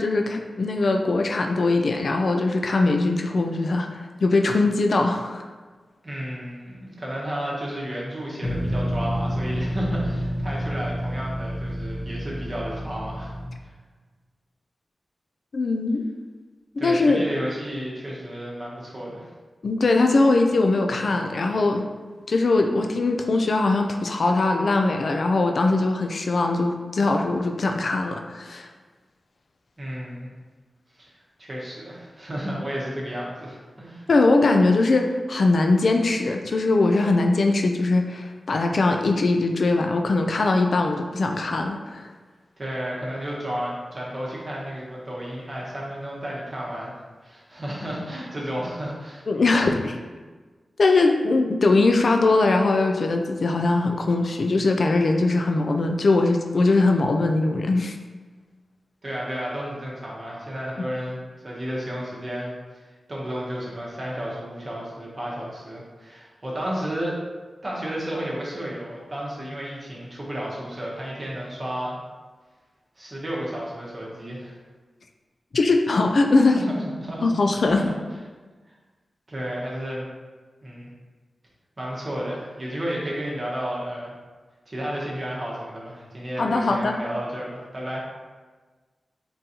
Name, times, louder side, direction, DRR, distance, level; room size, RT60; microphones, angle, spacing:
voice 1, 0.0-5.4 15.5-16.0 16.8-17.2 19.6-21.9 22.3-28.7 34.1-42.1 49.3-50.0 50.8-58.0 75.5-76.6 77.2-77.9 86.4-87.0, left 3 dB, 55° left, 4 dB, 0.3 m, -21 dB
voice 2, 6.0-13.3 13.6-13.7 16.8-19.3 29.8-30.3 31.0-31.1 31.4-34.1 42.6-46.9 47.2-49.3 59.0-62.6 63.1-67.2 67.6-72.0 73.0-74.6 76.5-77.3 77.6-77.8 79.3-80.1 80.6-80.9 81.8-84.1 84.7-88.0, equal, 30° right, -5 dB, 0.9 m, -32 dB
sound 1, 8.4-13.5, equal, 35° left, 0.7 m, -28 dB
3.8 x 3.7 x 2.8 m, 1.4 s
wide cardioid pair, 140°, 0 cm